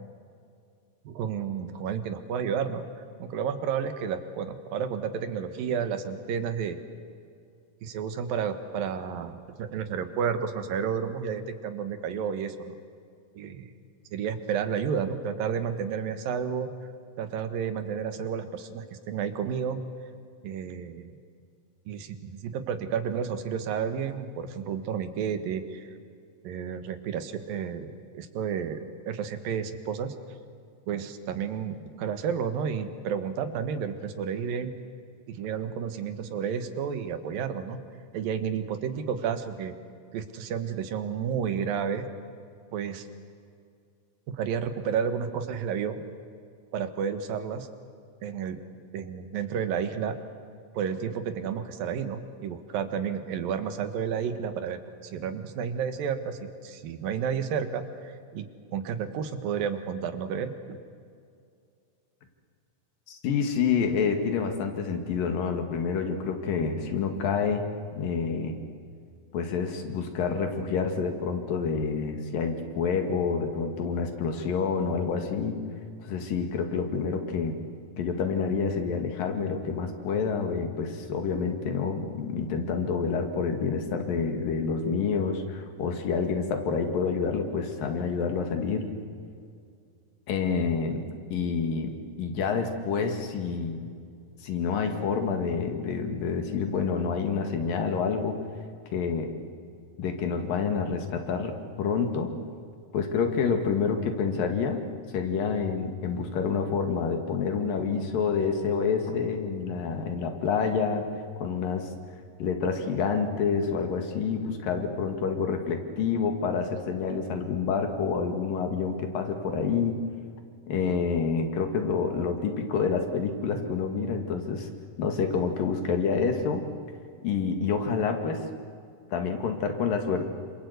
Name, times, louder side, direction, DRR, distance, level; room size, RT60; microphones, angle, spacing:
voice 1, 1.0-2.8 3.2-6.8 7.8-12.7 13.4-13.7 14.1-16.7 17.2-19.8 20.4-21.1 21.9-25.9 26.4-30.1 30.9-34.7 35.3-37.8 38.1-39.7 40.1-42.1 42.7-43.1 44.3-46.0 46.7-47.7 48.2-48.6 48.9-50.2 50.7-58.4 58.7-60.8, right 7 dB, 80° right, 9 dB, 3.2 m, -31 dB
voice 2, 63.1-67.6 68.0-68.6 69.3-75.6 76.0-77.6 78.0-88.9 90.3-91.0 91.3-91.9 92.2-93.9 94.4-98.4 98.9-99.3 100.0-102.3 102.9-104.8 105.1-111.1 111.4-111.9 112.4-120.0 120.7-124.7 125.0-126.7 127.2-128.4 129.1-130.3, left 5 dB, 75° left, 5 dB, 3.7 m, -28 dB
27.0 x 26.5 x 8.2 m, 2.3 s
omnidirectional pair, 4.0 m